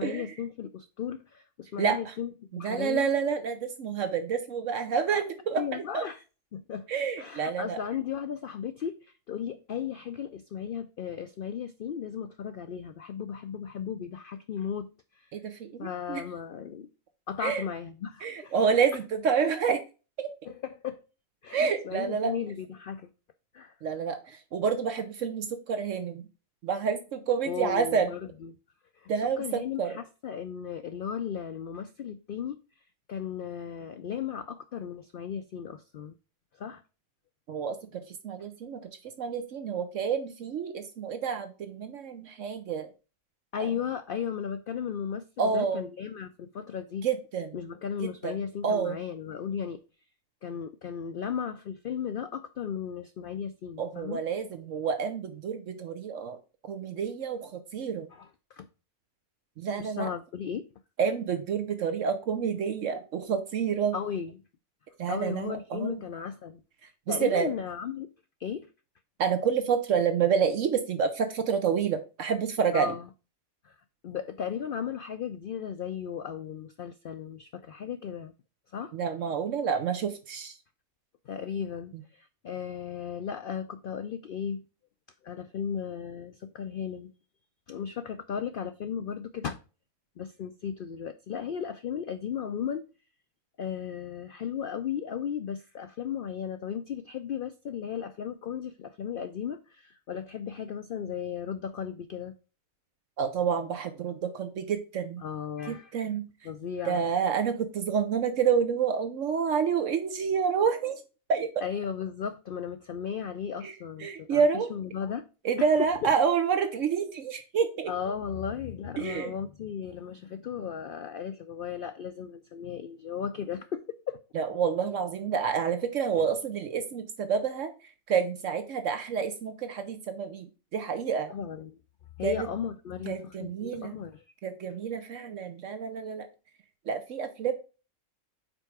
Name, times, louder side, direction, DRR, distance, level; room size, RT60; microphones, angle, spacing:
voice 1, 0.0-3.1 5.1-5.2 5.6-6.2 6.5-6.9 7.2-15.5 15.8-16.9 17.3-18.5 20.4-21.0 21.4-23.1 23.5-23.7 27.5-28.5 29.0-32.6 33.1-36.1 36.5-36.8 43.5-47.1 47.5-49.8 50.4-54.2 58.1-58.7 59.8-60.7 63.9-64.4 65.1-68.1 68.4-68.7 72.7-73.1 73.6-73.8 74.0-78.3 78.7-78.9 81.3-84.7 85.2-87.1 87.7-89.6 90.2-92.8 93.6-102.3 105.2-106.0 106.4-107.0 111.6-115.3 115.6-116.1 117.9-124.2 126.2-126.3 131.3-131.8 132.2-134.2, left 8 dB, 85° left, 10 dB, 0.4 m, -35 dB
voice 2, 1.8-2.1 2.5-6.0 6.9-7.8 15.3-16.2 17.4-17.6 18.2-19.8 20.2-20.3 21.5-22.3 23.8-26.2 26.6-28.1 29.1-29.9 37.5-38.8 39.2-42.9 45.4-45.8 47.0-47.5 48.2-48.3 48.6-49.0 53.8-56.4 56.7-58.1 59.6-60.1 61.0-63.9 65.0-66.0 67.1-67.5 69.2-72.9 78.9-80.5 103.2-105.2 105.7-106.2 106.9-111.0 111.3-111.5 113.6-113.7 114.0-114.7 115.4-117.9 119.0-119.3 124.3-127.7 128.1-130.5 130.7-131.3 132.2-132.5 133.1-134.0 134.4-136.3 136.9-137.5, right 6 dB, 65° right, 8 dB, 1.0 m, -28 dB
5.2 x 4.5 x 4.8 m, 0.33 s
omnidirectional pair, 1.5 m